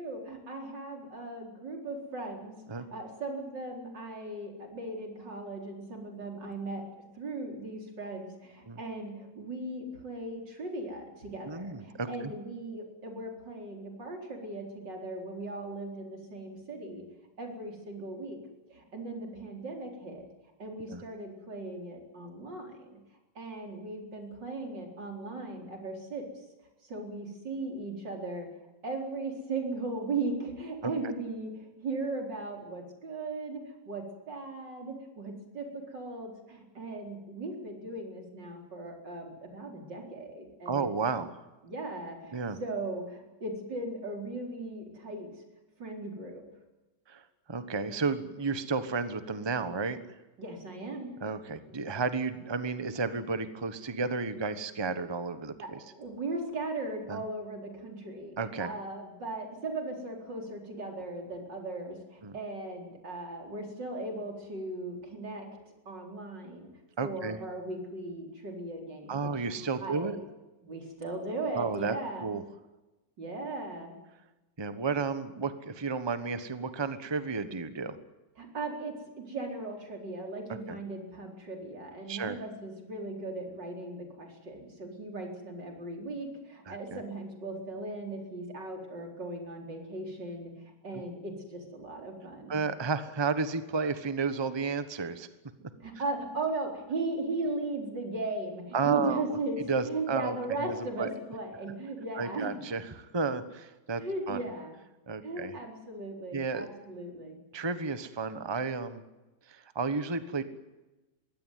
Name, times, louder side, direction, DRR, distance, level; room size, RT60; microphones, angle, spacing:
voice 1, 0.0-6.8 7.1-17.0 17.4-18.4 18.7-20.2 20.6-23.0 23.3-26.4 26.8-28.5 28.8-40.9 41.6-45.4 45.8-46.4 50.4-51.1 55.6-65.5 65.9-66.7 67.0-69.4 69.8-70.2 70.6-72.3 73.2-73.9 78.4-92.6 95.8-99.6 99.8-102.6 104.0-104.8 105.2-107.4, right 2 dB, 85° right, 2 dB, 4.9 m, -38 dB
voice 2, 11.4-12.3 20.9-21.0 30.8-30.9 40.6-41.5 42.3-42.6 47.1-50.0 51.2-55.8 57.1-57.2 58.4-58.7 62.2-62.3 67.0-67.4 69.1-70.2 71.5-71.9 72.2-72.4 74.6-78.0 80.7-80.8 82.1-82.4 86.7-87.0 92.5-95.3 95.6-95.7 98.7-99.2 99.7-101.1 102.2-104.0 104.3-104.4 105.1-105.5 106.3-106.7 107.5-109.0 109.5-110.4, right 4 dB, 15° right, 11 dB, 1.1 m, -32 dB
22.5 x 16.5 x 9.4 m, 1.1 s
omnidirectional pair, 1.9 m